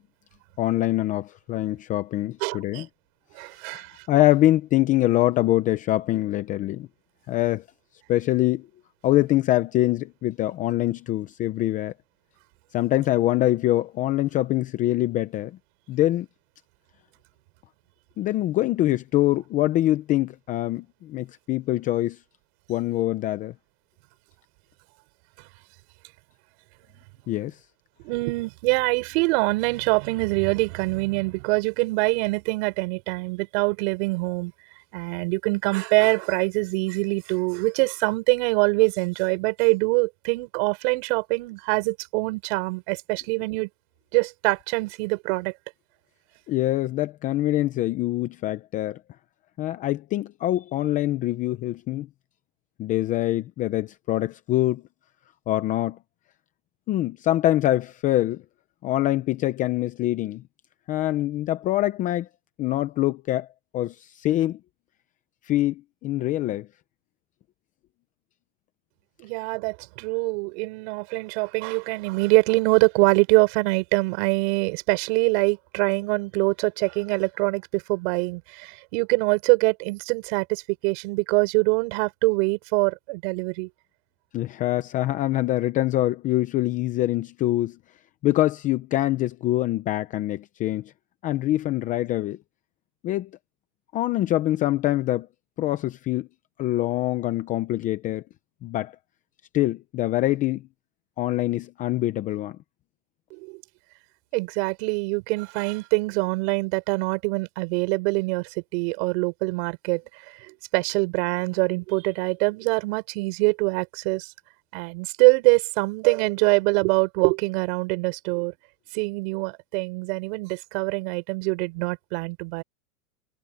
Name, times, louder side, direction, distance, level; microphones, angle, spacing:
voice 1, 0.6-2.9 3.7-6.9 7.3-7.6 8.1-8.7 9.0-11.9 12.7-15.6 15.9-16.3 18.2-22.2 22.7-23.5 27.3-27.6 46.5-49.0 49.6-52.1 52.8-54.8 55.5-56.0 56.9-58.4 58.8-60.4 60.9-62.3 62.6-63.5 63.7-64.6 65.5-66.7 84.3-87.8 88.2-90.8 91.2-92.4 93.0-93.3 93.9-95.3 95.6-96.3 96.6-98.2 98.6-98.9 99.5-100.6 101.2-102.6, left 15 dB, 20° left, 0.7 m, -24 dB
voice 2, 2.4-2.8 3.3-4.0 28.0-34.5 34.9-43.7 44.1-45.5 69.2-83.7 103.3-103.6 104.3-110.0 110.3-114.3 114.7-118.5 118.9-122.6, right 29 dB, 45° right, 6.0 m, -24 dB
supercardioid pair, 155°, 44 cm